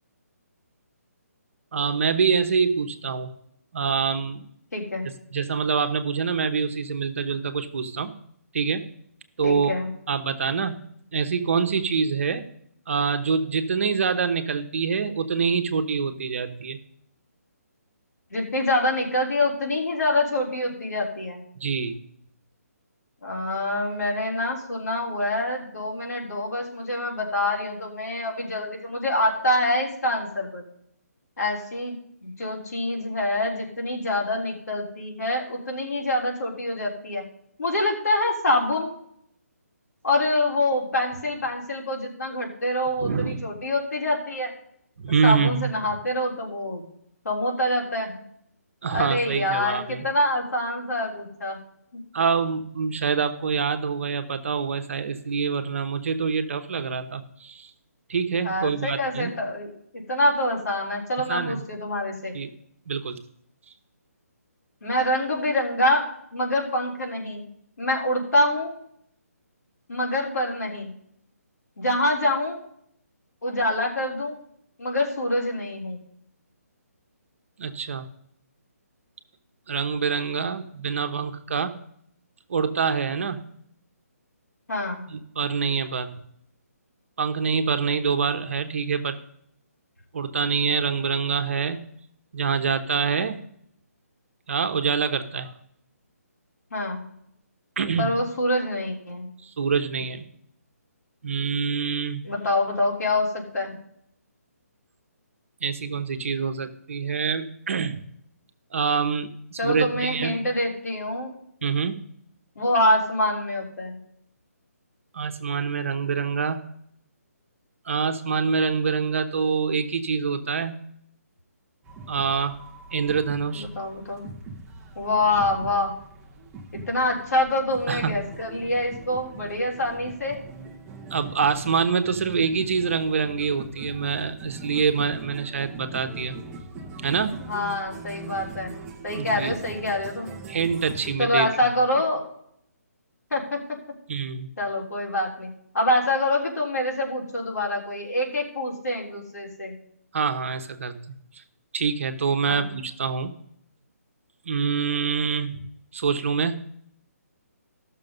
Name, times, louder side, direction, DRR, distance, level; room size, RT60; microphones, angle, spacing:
voice 1, 1.7-3.3 3.7-4.5 5.3-8.1 8.5-8.9 9.4-9.7 10.1-10.9 11.1-12.5 12.9-16.8 21.6-22.0 43.0-43.4 45.0-45.7 48.8-50.1 52.1-57.7 58.1-59.3 61.3-61.6 62.3-62.5 62.9-63.2 77.6-78.1 79.7-81.8 82.5-83.4 85.1-86.3 87.2-89.2 90.1-91.9 92.3-93.4 94.5-95.5 97.8-98.1 99.4-100.2 101.2-102.2 105.6-108.0 108.7-110.4 111.6-112.0 115.1-116.6 117.8-120.8 122.1-122.5 122.9-123.7 127.9-128.1 131.1-136.3 137.0-137.4 139.1-139.5 140.5-141.5 144.1-144.5 150.1-151.4 151.7-153.4 154.4-155.6 155.9-156.6, right 5 dB, 55° right, 8 dB, 1.0 m, -25 dB
voice 2, 4.7-5.1 9.4-9.9 18.3-21.4 23.2-30.6 31.4-37.2 37.6-38.9 40.0-44.5 45.2-46.9 47.2-48.2 48.9-51.6 51.9-52.0 58.4-62.3 64.8-67.5 67.8-68.7 69.9-70.9 71.8-72.6 73.4-74.4 74.8-76.0 84.7-85.0 96.7-97.1 98.0-99.3 102.2-103.7 109.6-111.3 112.6-114.0 123.5-124.2 125.0-125.9 126.9-130.4 134.7-134.8 137.5-138.8 139.0-140.3 141.2-142.3 143.3-143.6 144.6-145.5 145.7-149.7 152.5-152.7, left 1 dB, 85° left, -1 dB, 3.5 m, -25 dB
sound 1, 121.8-141.2, right 3 dB, 10° right, 0.7 m, -41 dB
13.5 x 6.6 x 5.3 m, 0.69 s
hypercardioid pair, 165°, 9 cm